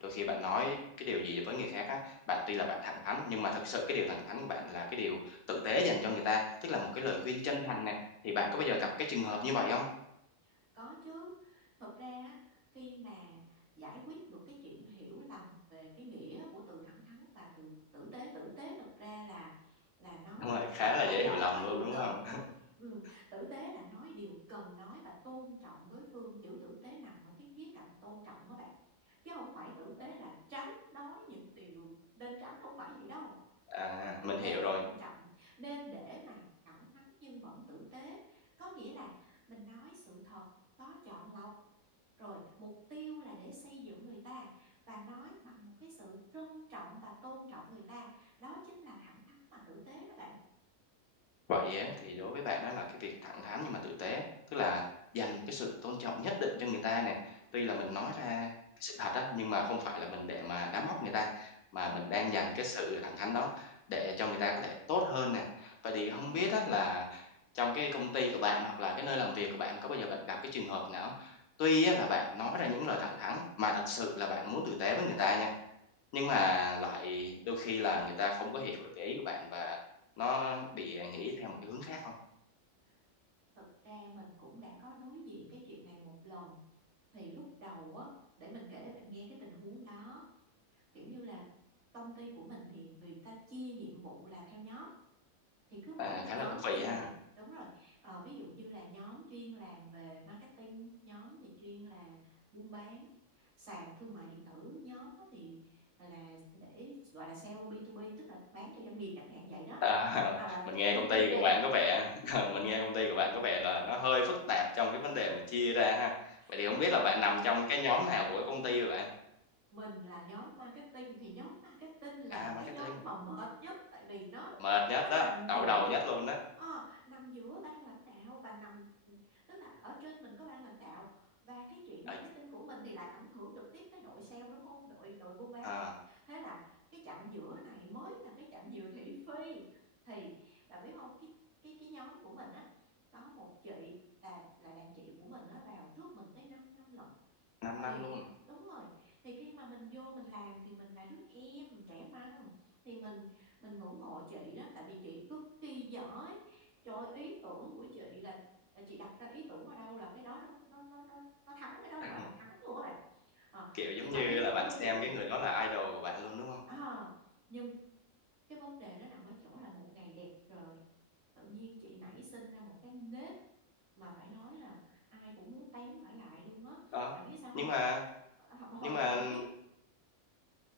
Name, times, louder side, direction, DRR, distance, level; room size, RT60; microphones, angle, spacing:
voice 1, 0.0-8.0 8.2-9.9 20.4-22.4 33.7-34.8 51.5-54.2 54.5-54.8 55.1-58.5 58.8-67.3 67.5-75.5 76.1-79.8 80.2-82.1 96.0-97.1 109.8-110.4 110.7-119.1 122.3-122.9 124.6-126.4 132.1-132.2 135.6-135.9 147.6-148.2 162.0-162.2 163.7-166.6 176.9-177.1 177.5-178.0 178.8-179.5, left 4 dB, 80° left, 1 dB, 1.1 m, -34 dB
voice 2, 10.5-22.4 22.8-28.7 29.1-33.4 34.0-40.5 40.8-41.5 42.2-50.3 57.7-58.1 61.8-62.0 66.0-66.6 83.5-86.6 87.1-88.1 88.4-90.3 90.7-91.5 91.9-94.9 95.7-103.1 103.4-109.8 110.4-110.6 110.9-111.5 116.4-117.1 119.7-124.5 125.0-126.0 126.6-131.1 131.4-135.7 136.0-139.6 140.0-141.3 141.6-142.6 143.1-147.1 147.8-148.1 148.4-152.5 152.8-158.4 158.7-163.0 163.3-165.1 166.7-167.1 167.5-167.7 168.5-170.8 171.4-173.3 174.0-178.0 178.4-179.5, right 1 dB, 55° right, -5 dB, 1.5 m, -48 dB
4.8 x 2.3 x 2.2 m, 0.78 s
omnidirectional pair, 1.4 m